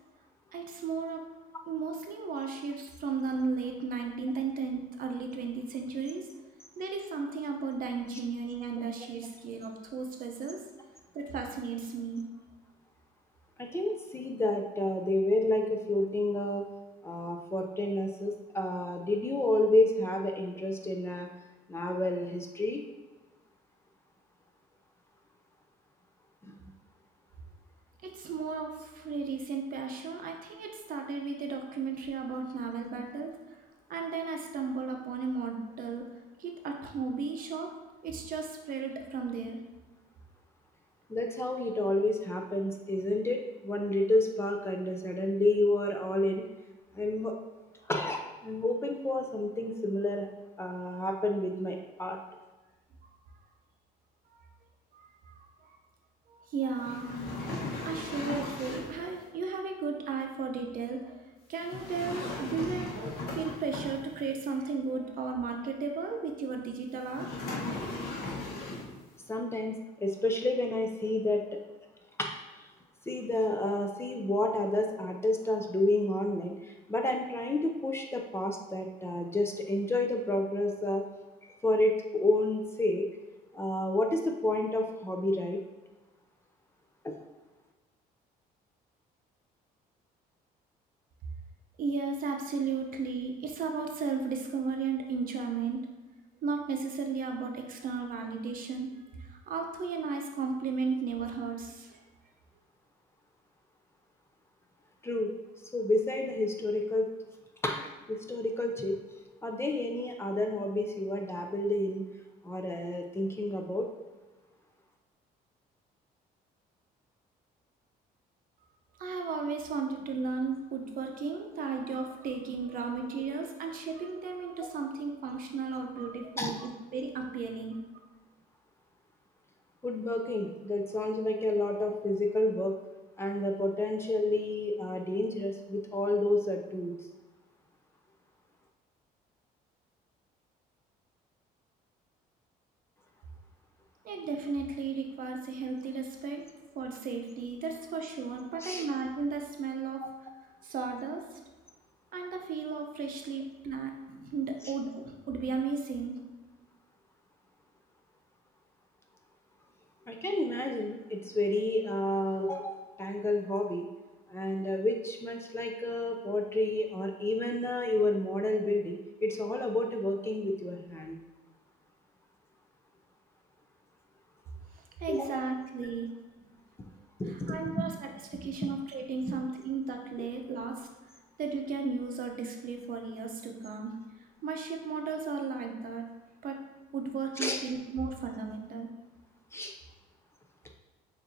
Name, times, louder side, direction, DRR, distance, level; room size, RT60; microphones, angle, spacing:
voice 1, 0.5-1.3 1.7-6.3 6.8-10.6 11.1-12.2 28.0-33.6 33.9-36.1 36.4-37.8 38.0-39.6 54.9-55.8 56.3-61.2 61.5-67.3 91.8-95.9 96.4-102.0 119.0-127.8 144.0-146.4 146.7-150.1 150.6-151.4 152.1-156.2 175.0-176.1 176.4-176.5 177.3-180.9 181.4-184.0 184.4-186.1 186.4-186.6 186.9-188.9, right 5 dB, 55° right, 3 dB, 0.7 m, -35 dB
voice 2, 13.6-16.6 17.0-21.3 21.7-22.8 26.5-26.6 41.1-46.4 46.9-47.3 47.9-50.3 50.6-52.2 69.3-71.5 72.2-72.7 73.1-81.1 81.4-83.1 83.5-85.6 87.0-87.1 105.0-105.3 105.7-107.1 107.6-109.0 109.4-112.0 112.4-113.9 123.2-123.3 126.4-126.5 129.8-132.8 133.2-136.9 148.6-148.8 160.1-163.9 164.3-171.2 175.1-175.4 177.2-177.8 187.4-187.6 189.5-189.7, left 1 dB, 15° left, 3 dB, 0.5 m, -30 dB
sound 1, 56.8-59.1 61.6-64.3 67.1-69.0, left 2 dB, 60° left, 1.1 m, -37 dB
6.8 x 2.6 x 2.7 m, 1.2 s
cardioid pair, 110°, 17 cm